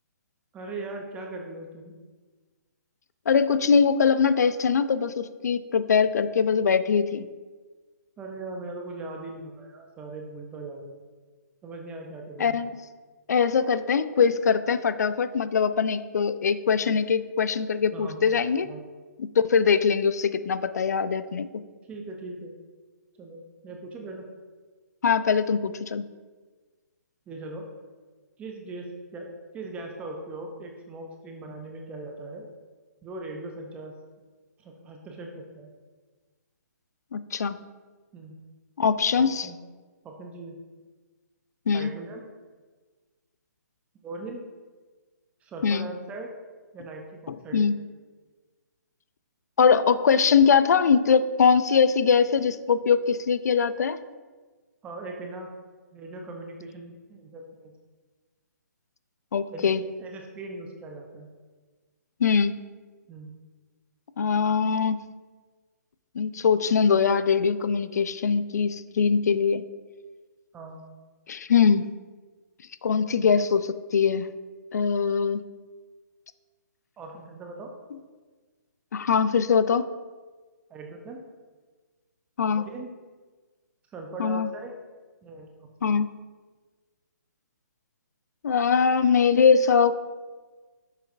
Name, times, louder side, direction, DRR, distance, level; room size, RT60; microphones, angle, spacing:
voice 1, 0.5-2.0 8.2-11.1 11.6-12.6 17.9-18.2 18.6-18.8 21.9-22.6 23.1-24.3 27.3-27.7 28.4-32.4 33.0-33.9 34.6-35.7 38.1-38.3 39.2-39.6 40.0-40.6 41.7-42.3 44.0-44.5 45.4-46.3 46.7-47.6 54.8-55.5 55.9-57.7 59.5-61.3 63.1-63.4 70.5-70.8 73.2-73.3 77.0-77.7 80.7-81.2 82.5-82.9 83.9-84.7 85.2-85.9, right 2 dB, 15° right, 2 dB, 0.6 m, -40 dB
voice 2, 3.3-7.3 12.4-12.7 13.3-18.7 19.2-21.5 25.0-26.0 37.1-37.6 38.8-39.5 41.7-41.9 45.6-45.9 47.5-47.7 49.6-54.0 59.3-59.8 62.2-62.6 64.2-65.1 66.2-69.6 71.3-71.9 72.8-74.3 74.7-75.4 78.9-79.9 82.4-82.6 84.2-84.5 85.8-86.1 88.4-89.9, left 6 dB, 65° left, 14 dB, 0.4 m, -22 dB
6.6 x 6.5 x 2.5 m, 1.4 s
figure-of-eight pair, 135°, 10 cm